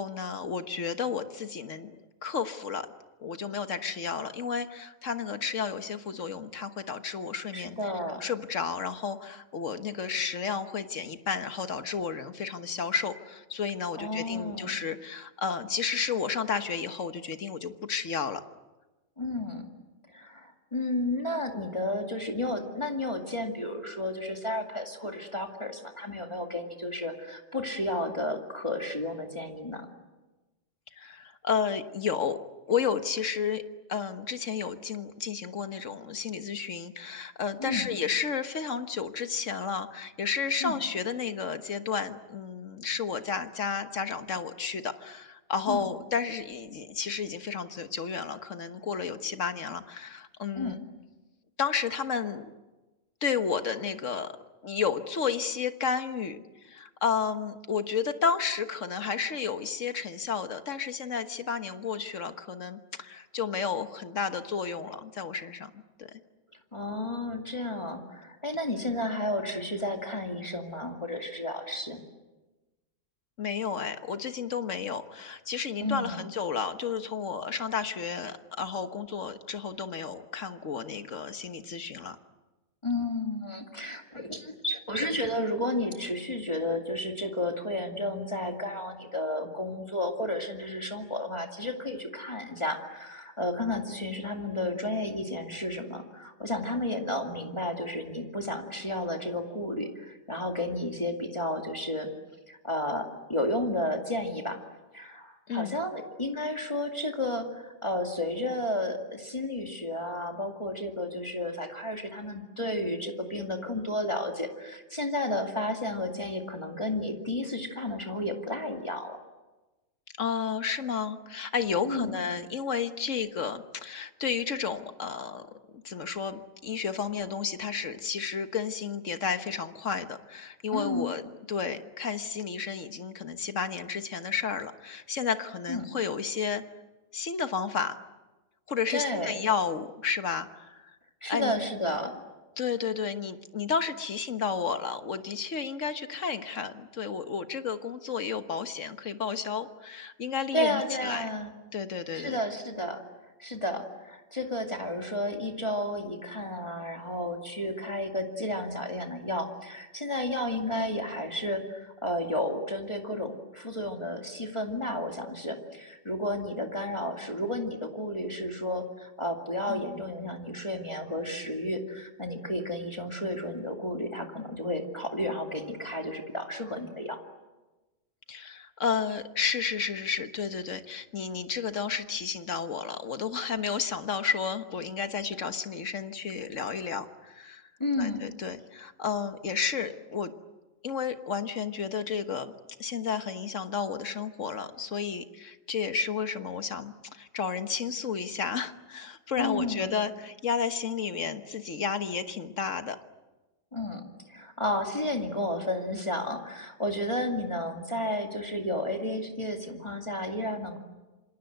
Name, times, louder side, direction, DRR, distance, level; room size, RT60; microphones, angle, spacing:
voice 1, 0.0-2.0 2.2-2.9 3.2-7.9 8.2-18.4 31.0-32.4 32.7-33.6 33.9-50.8 51.6-52.5 53.2-54.3 54.6-56.4 56.6-66.1 73.4-82.2 105.5-105.8 120.2-125.5 125.7-131.2 131.5-136.6 137.1-138.0 138.7-140.8 141.3-141.5 142.6-151.3 151.7-152.4 169.7-169.9 178.3-187.6 188.0-190.3 190.8-192.5 192.8-203.0, left 6 dB, 75° left, 9 dB, 1.7 m, -32 dB
voice 2, 7.5-8.2 14.0-14.7 19.2-19.7 20.1-29.9 37.6-37.9 40.6-40.8 45.7-45.8 50.5-50.8 66.7-72.0 75.8-76.3 82.8-102.1 102.5-104.6 104.9-119.2 121.9-122.1 130.7-131.1 135.7-135.9 138.9-139.4 141.2-142.1 150.5-151.5 152.1-153.0 153.4-177.2 187.8-188.2 199.4-199.9 203.7-210.8, left 1 dB, 20° left, 3 dB, 2.3 m, -32 dB
27.5 x 26.5 x 8.0 m, 1.1 s
omnidirectional pair, 1.3 m